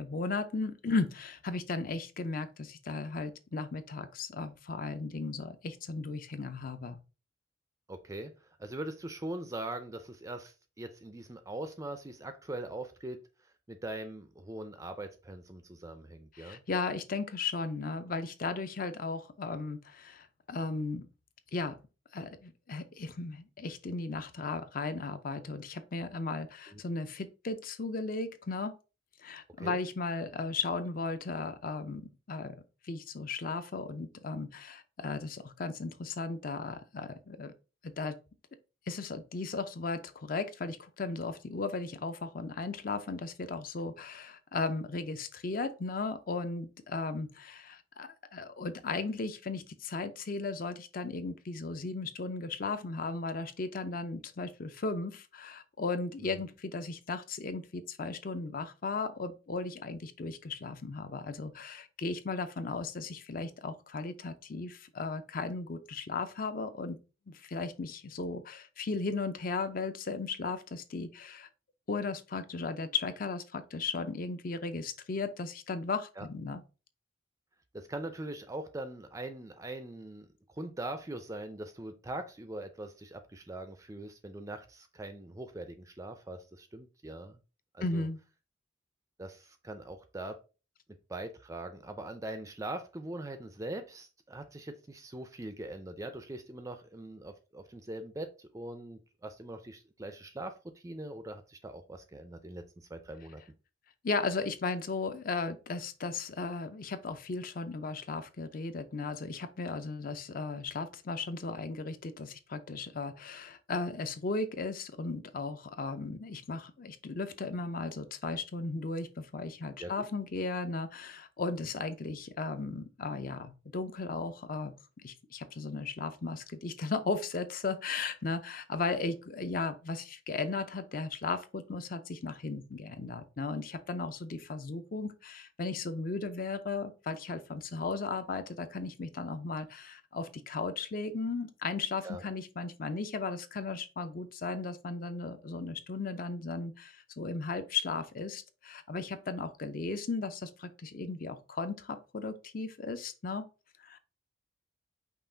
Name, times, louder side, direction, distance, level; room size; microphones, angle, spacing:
voice 1, 0.0-7.0 16.3-21.1 21.5-21.8 22.1-28.7 29.2-37.5 37.8-38.2 38.9-67.0 67.3-71.5 71.9-76.6 87.8-88.2 104.0-124.7 125.0-153.5 153.8-154.0, left 3 dB, 45° left, 0.5 m, -36 dB
voice 2, 7.9-16.6 26.7-26.8 29.6-29.8 56.2-56.4 76.2-76.3 77.7-87.4 87.7-88.1 89.2-90.4 91.1-103.4 119.8-120.1 142.0-142.2, right 1 dB, 15° right, 0.4 m, -42 dB
5.6 x 2.4 x 3.8 m
head